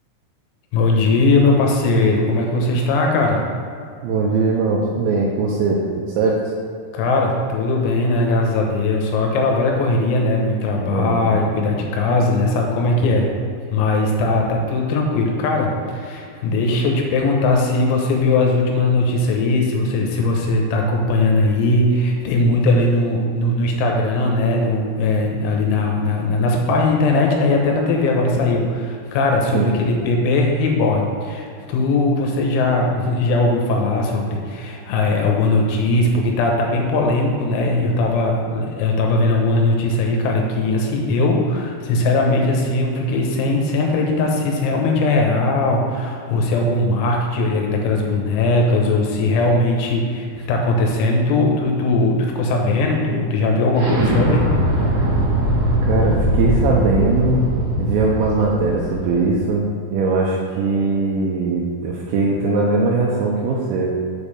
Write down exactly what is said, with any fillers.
Bom dia, meu parceiro. Como é que você está, cara? Bom dia, irmão. Tudo bem com você? Tudo certo? Cara, tudo bem, né? Graças a Deus. Só aquela velha correria, né? No trabalho, Uhum. cuidar de casa, né? Sabe como é que é? Mas tá, tá tudo tranquilo. Cara, deixa eu te perguntar se você viu as últimas notícias aí, se você, se você tá acompanhando aí. Tem muito ali no, no, no Instagram, né? No- é, ali na, na- na- nas páginas da internet, né? E até na T V agora saiu. Cara, sobre Sim. aquele bebê reborn. Tu, você já, já ouviu falar sobre ah, é, alguma notícia? Porque tá, tá bem polêmico, né? Eu tava, eu tava vendo algumas notícias aí, cara, que assim, eu, sinceramente, assim, eu fiquei sem, sem acreditar se isso realmente é real, ou se é algum marketing daquelas bonecas, ou se realmente tá acontecendo. Tu, tu, tu, tu ficou sabendo? Tu, tu já viu alguma coisa sobre? Cara, fiquei sabendo, vi algumas matérias sobre isso, e eu acho que eu fiquei tendo a mesma reação que você.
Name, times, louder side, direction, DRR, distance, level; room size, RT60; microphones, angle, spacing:
voice 1, 0.7-3.5 6.9-13.3 13.7-54.4, left 2 dB, 85° left, 1 dB, 3.8 m, -19 dB
voice 2, 4.0-5.8 6.2-6.4 10.9-11.3 29.5-29.7 55.9-57.5 57.8-59.7 59.9-64.0, right 3 dB, 85° right, -3 dB, 2.6 m, -20 dB
Explosion, 53.7-59.3, right 1 dB, 65° right, 3.6 m, -20 dB
7.8 x 7.4 x 3.3 m, 2.3 s
omnidirectional pair, 5.9 m